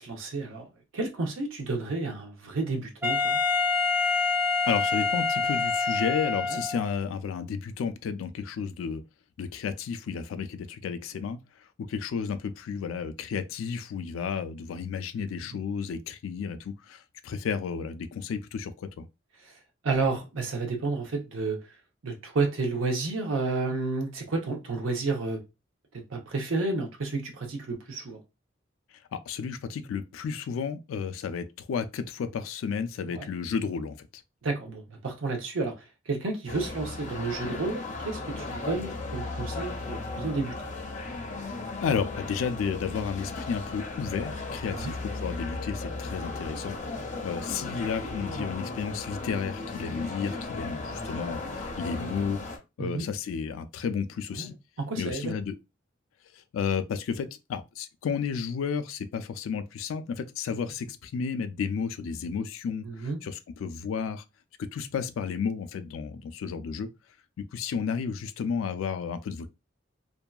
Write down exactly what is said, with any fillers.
te lancer. Alors, quel conseil tu donnerais à un vrai débutant, toi? Alors ça dépend un petit peu du sujet. Alors si Ouais, c'est un un voilà, un débutant peut-être dans quelque chose de de créatif où il va fabriquer des trucs avec ses mains ou quelque chose d'un peu plus voilà, heu, créatif où il va, heu, devoir imaginer des choses, écrire et tout. Tu préfères, heu, voilà, des conseils plutôt sur quoi toi? alors, bah, ça va dépendre en fait de de toi, tes loisirs, hem, c'est quoi ton ton loisir, heu, peut-être pas préféré, mais en tout cas celui que tu pratiques le plus souvent? Alors celui que je pratique le plus souvent, heu, ça va être trois à quatre fois par semaine, ça va être Ouais, le jeu de rôle en fait. d'accord, bon, bah, partons là-dessus. Alors, quelqu'un qui veut se lancer dans le jeu de rôle, qu'est-ce que tu lui donnes comme conseil pour bien débuter? Alors, bah, déjà dé d'avoir un esprit un peu ouvert, créatif pour pouvoir débuter, c'est très intéressant. Heu, s'il a, comme on dit, une expérience littéraire, qu'il aime lire, qu'il aime justement les mots, heu, Mmh. ça c'est un très bon plus Ouais. aussi. En quoi Mais ça aussi voilà aide? de heu, parce qu'en fait, alors c quand on est joueur, c'est pas forcément le plus simple, mais en fait, savoir s'exprimer, mettre des mots sur des émotions, Mmh. sur ce qu'on peut voir, parce que tout se passe par les mots en fait dans dans ce genre de jeu. Du coup, si on arrive justement à avoir, un peu de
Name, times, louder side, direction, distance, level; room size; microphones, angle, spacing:
voice 1, 0.0-3.4 6.5-6.6 19.8-21.6 22.0-25.4 26.1-28.2 33.1-33.3 34.4-35.7 36.1-40.5 44.7-44.9 52.8-53.0 54.4-54.5 54.8-55.3 62.8-63.2, right 3 dB, 85° right, 0.7 m, -31 dB
Wind instrument woodwind instrument, 3.0-6.9, left 4 dB, 10° right, 0.3 m, -26 dB
voice 2, 4.7-9.0 9.4-11.4 11.9-19.1 29.1-34.1 41.8-46.8 47.2-54.5 55.0-55.5 56.3-64.2 64.6-66.9 67.4-69.5, left 6 dB, 85° left, 0.3 m, -32 dB
sound 1, 36.5-52.6, left 3 dB, 40° left, 0.5 m, -36 dB
2.6 x 2.2 x 2.2 m
head